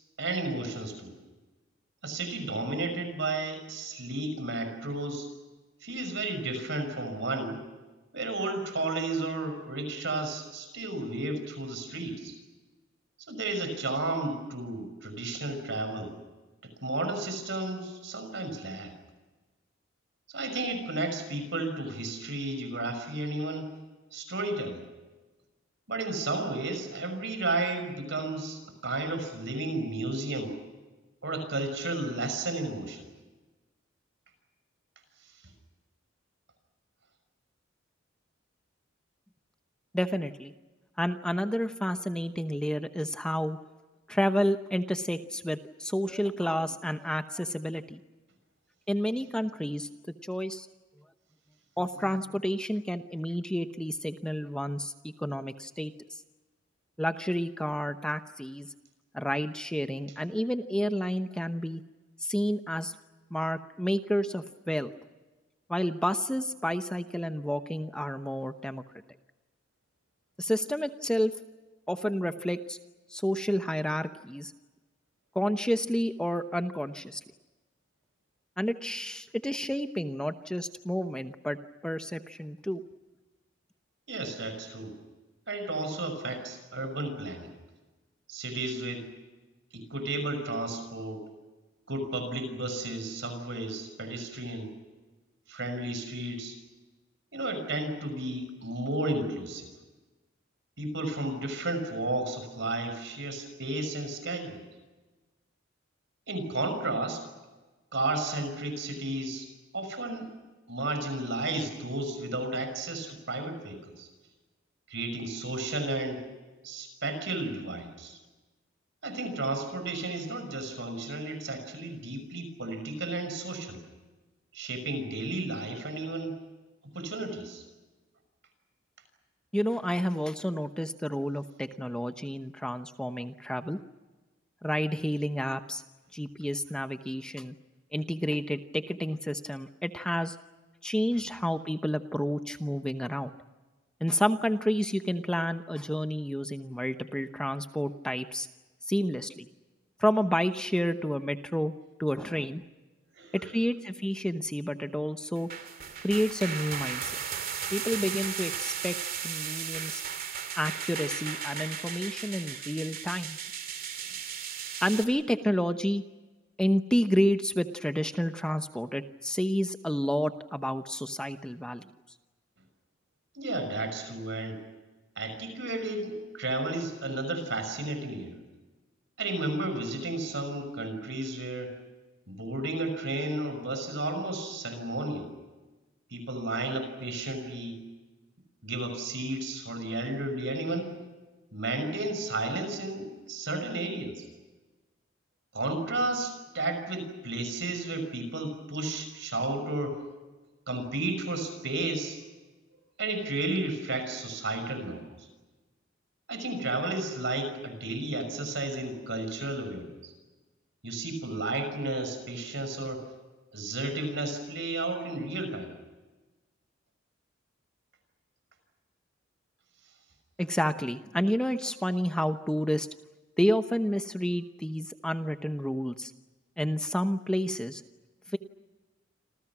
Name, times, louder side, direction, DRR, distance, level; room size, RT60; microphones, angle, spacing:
voice 1, 0.2-1.1 2.0-5.3 5.8-7.6 8.1-12.4 13.2-16.1 16.6-18.9 20.3-23.7 24.1-24.8 25.9-30.6 31.2-33.1 84.1-85.0 85.5-87.5 88.3-89.1 89.7-91.3 91.9-94.7 95.5-96.6 97.3-99.7 100.8-104.6 106.3-107.2 107.9-109.5 109.7-110.4 110.7-114.1 114.9-116.2 116.6-118.2 119.0-123.8 124.5-126.4 126.9-127.6 153.2-153.5 173.3-174.6 175.2-178.4 179.2-181.7 182.3-185.3 186.1-187.8 188.6-190.9 191.5-194.3 195.5-200.0 200.7-202.2 203.0-205.3 206.3-210.1 210.8-213.1 213.5-215.7, right 2 dB, 70° right, 8 dB, 6.1 m, -33 dB
voice 2, 39.9-40.5 41.0-43.6 44.1-48.0 48.9-49.9 50.2-50.7 51.8-56.2 57.0-58.7 59.1-61.8 62.2-62.9 63.3-64.9 65.7-68.8 70.4-71.3 71.9-72.8 73.1-74.5 75.3-77.2 78.6-81.6 81.8-82.8 129.5-133.8 134.6-135.8 136.1-137.5 137.9-140.4 140.8-143.3 144.0-148.5 148.9-149.4 150.0-151.7 152.0-152.6 153.4-155.5 156.0-157.0 157.7-158.9 159.2-160.0 160.6-163.4 164.8-166.0 166.6-171.9 220.4-222.9 223.4-226.1 226.6-227.8 228.3-228.4, equal, 5° left, 8 dB, 0.9 m, -30 dB
sound 1, 155.3-165.0, right 8 dB, 50° right, 2.7 m, -36 dB
28.5 x 27.0 x 6.1 m, 1.2 s
head